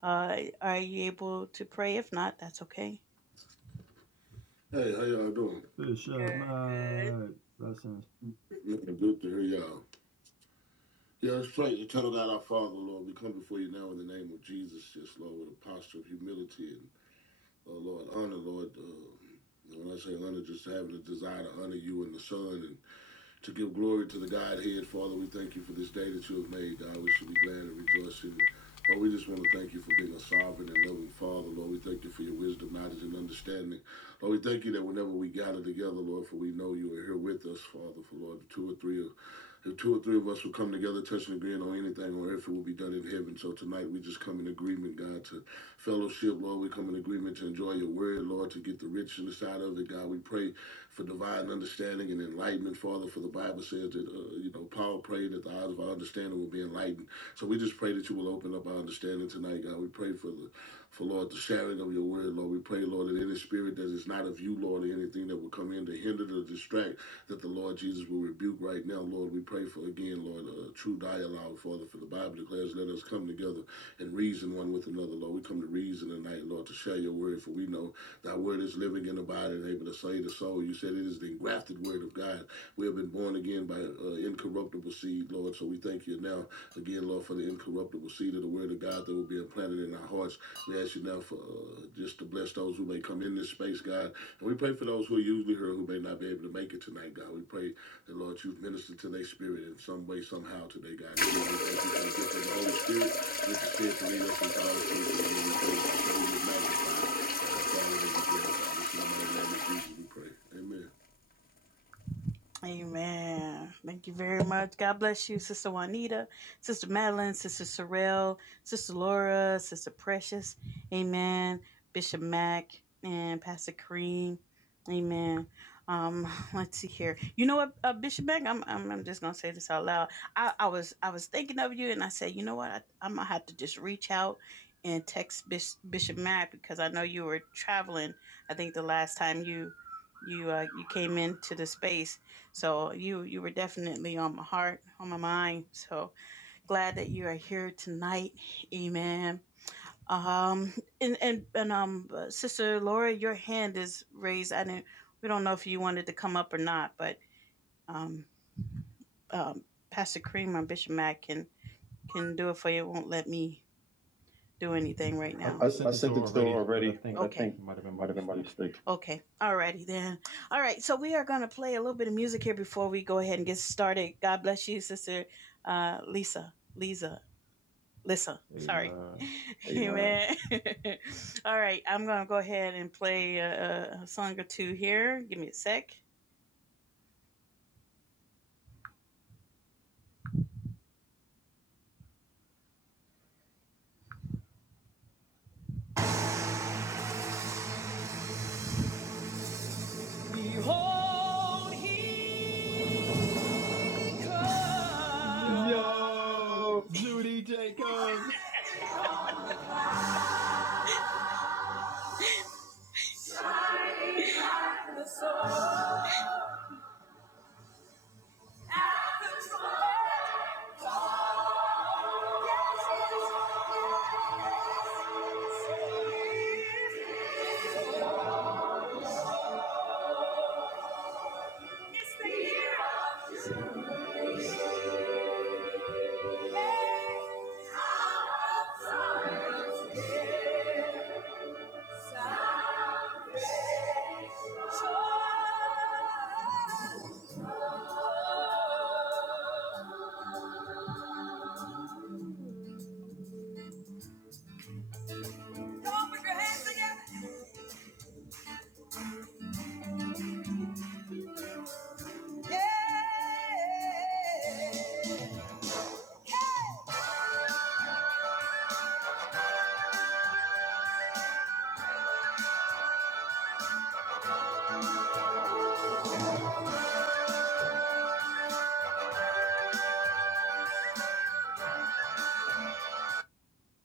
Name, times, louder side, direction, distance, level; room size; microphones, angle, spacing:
voice 1, 0.0-3.0 6.2-7.1 112.2-112.3 112.6-124.4 124.9-157.4 157.9-158.2 158.6-158.8 159.3-159.6 159.9-161.8 162.0-163.6 164.6-167.6 167.9-177.2 178.0-178.9 179.2-186.0 190.3-190.8 194.2-194.4 195.7-207.2 207.8-218.0 218.4-283.2, right 3 dB, 10° right, 0.4 m, -33 dB
voice 2, 4.7-5.7 8.2-9.8 11.2-17.2 17.7-19.4 19.6-110.9, equal, 50° right, 1.5 m, -37 dB
voice 3, 5.8-8.0 165.4-167.2 167.6-168.5 178.5-179.2 205.2-208.4, right 6 dB, 65° right, 0.7 m, -36 dB
Telephone, 24.3-24.4 26.5-26.6 26.9-27.5 27.9-28.0 28.4-28.5 28.8-29.0 29.4-29.6 29.9-30.0 30.3-30.9 31.9-32.0 33.4-33.5, left 7 dB, 80° left, 0.5 m, -25 dB
sound 1, 80.3-80.6 81.8-82.3 85.5-85.6 86.7-86.9 87.5-87.7 88.9-89.6 90.6-91.2, equal, 30° right, 2.0 m, -52 dB
sound 2, 100.4-100.5 101.2-109.9, left 2 dB, 30° left, 0.8 m, -32 dB
4.3 x 2.9 x 2.8 m
wide cardioid pair, 55°, 32 cm